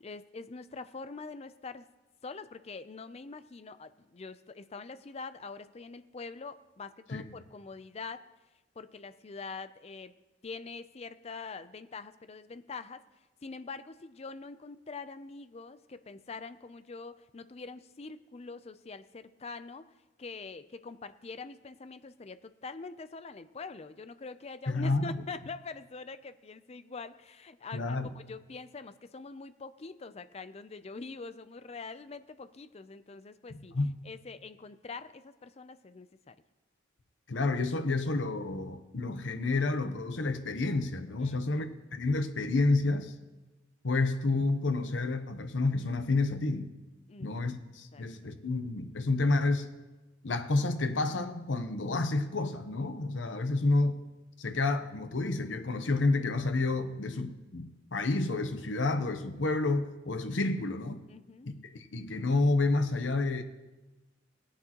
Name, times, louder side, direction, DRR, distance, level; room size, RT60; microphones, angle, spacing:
voice 1, 0.0-1.9 2.2-8.3 8.8-10.1 10.4-13.0 13.4-19.9 20.2-33.7 34.0-36.4 41.2-41.8 47.1-47.6 47.9-48.0 61.1-61.5, left 4 dB, 35° left, 12 dB, 0.5 m, -44 dB
voice 2, 24.7-25.2 27.7-28.1 33.7-34.0 37.3-41.7 41.9-43.1 43.8-46.7 47.2-49.7 50.2-54.0 54.4-61.0 61.6-63.4, left 3 dB, 85° left, 8 dB, 0.9 m, -29 dB
18.0 x 9.9 x 3.0 m, 1.1 s
head